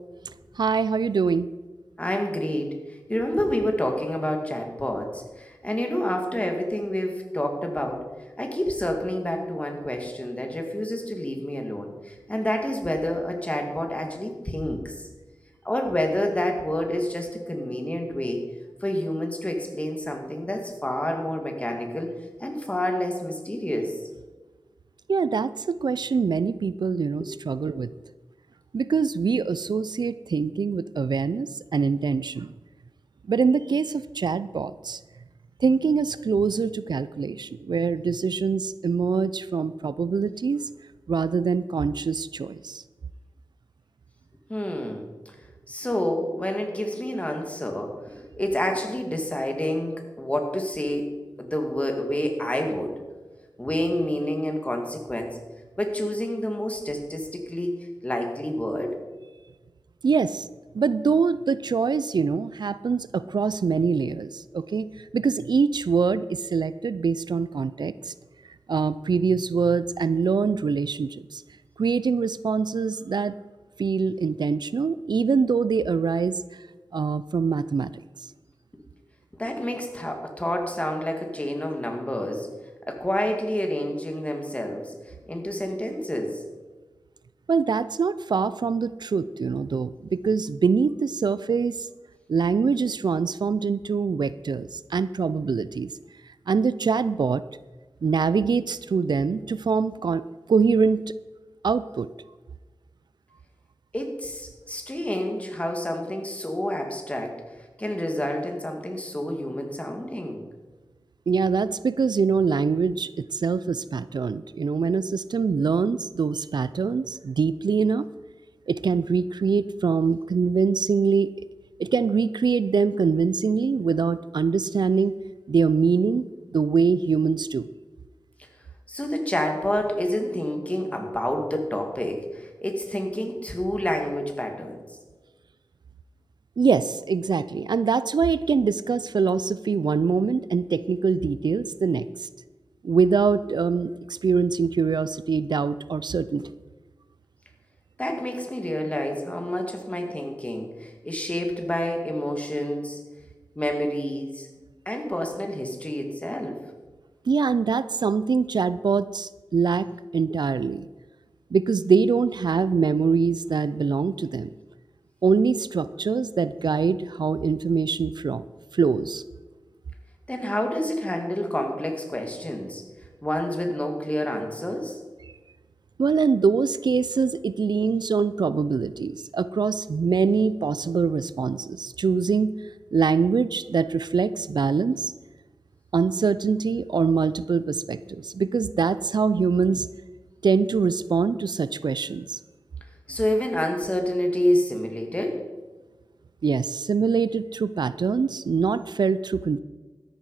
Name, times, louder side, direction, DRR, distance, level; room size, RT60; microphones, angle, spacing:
voice 1, 0.6-1.5 25.1-27.9 28.7-32.5 33.3-35.0 35.6-40.6 41.1-42.8 60.0-60.5 60.7-64.9 65.1-68.1 68.7-71.4 71.8-73.3 73.8-76.4 76.9-77.9 87.5-91.8 92.3-95.9 96.5-97.4 98.0-101.0 101.6-102.1 111.3-118.1 118.7-121.3 121.8-125.2 125.5-126.2 126.5-127.7 136.6-142.0 142.8-146.5 157.3-159.9 160.1-160.9 161.5-164.5 165.2-168.4 168.7-169.2 176.0-182.5 182.9-185.1 185.9-189.9 190.4-192.4 196.4-199.6, right 5 dB, 80° right, 16 dB, 0.4 m, -24 dB
voice 2, 2.0-2.8 3.1-8.1 8.4-15.0 15.6-18.4 18.8-22.1 22.4-24.0 27.2-27.3 27.7-27.9 44.5-45.3 45.7-51.1 51.4-53.0 53.6-55.4 55.8-57.8 58.0-59.0 79.3-82.5 82.9-84.9 85.3-86.4 103.9-107.4 107.8-110.4 128.9-135.0 148.0-153.0 153.6-154.5 154.9-156.6 170.3-172.8 173.2-175.0 193.1-195.4, left 1 dB, 20° left, 3 dB, 2.2 m, -28 dB
13.0 x 10.5 x 4.8 m, 1.3 s
wide cardioid pair, 85°, 7 cm